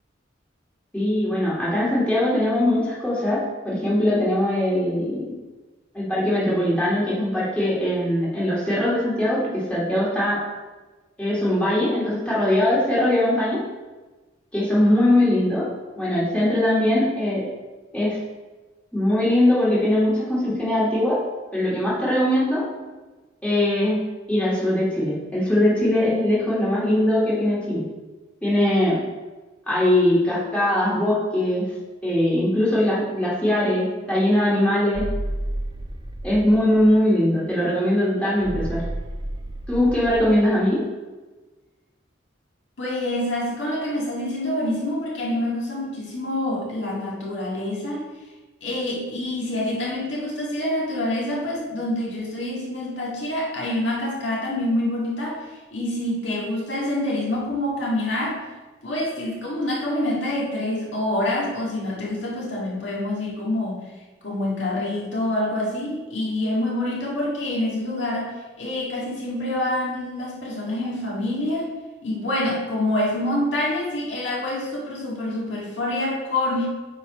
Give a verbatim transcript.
Sí, bueno, acá en Santiago tenemos muchas cosas. Por ejemplo, tenemos el, el Parque Metropolitano, que es un parque en, en los cerros de Santiago, porque Santiago está, es un valle, entonces está rodeado de cerros y de montañas, que eso es muy, muy lindo. Bueno, el centro también eh, es muy lindo porque tiene muchas construcciones antiguas, pero lo que más te recomiendo es ir al sur de Chile. El sur de Chile es lejos lo más lindo que tiene Chile. Tiene Hay cascadas, bosques, eh, incluso gla- glaciares, está lleno de animales. Es muy, muy, muy lindo. Te lo recomiendo totalmente, Suar. ¿Tú qué me recomiendas a mí? Pues así con lo que me estás diciendo, buenísimo, porque a mí me gusta muchísimo la naturaleza. Eh, y si a ti también te gusta así la naturaleza, pues donde yo estoy es en el Táchira, hay una cascada también muy bonita. Y si te gusta el senderismo como caminar, pues es como una caminata de tres horas. O si no te gusta, pues también podemos ir como, como en carrito o algo así. Y es muy bonito porque en ese lugar eh, casi siempre van las personas en familia. Y bueno, como es montaña, sí, el agua es súper, súper, súper fría con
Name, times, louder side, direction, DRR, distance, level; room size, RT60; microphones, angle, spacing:
voice 1, 0.9-5.2 5.9-10.4 11.2-13.6 14.5-15.6 16.0-17.4 17.9-18.2 18.9-21.2 21.5-22.6 23.4-24.0 24.3-27.8 28.4-29.0 29.7-31.6 32.0-35.0 36.2-38.8 39.7-40.8, left 1 dB, 5° left, -8 dB, 2.2 m, -21 dB
sound 1, 34.9-36.8 38.4-40.4, right 1 dB, 25° right, 0.6 m, -31 dB
voice 2, 42.8-48.0 48.6-55.5 55.7-58.4 58.8-63.8 64.2-68.3 68.6-71.7 72.0-76.7, left 1 dB, 70° left, -4 dB, 1.8 m, -26 dB
8.2 x 4.2 x 5.1 m, 1.2 s
head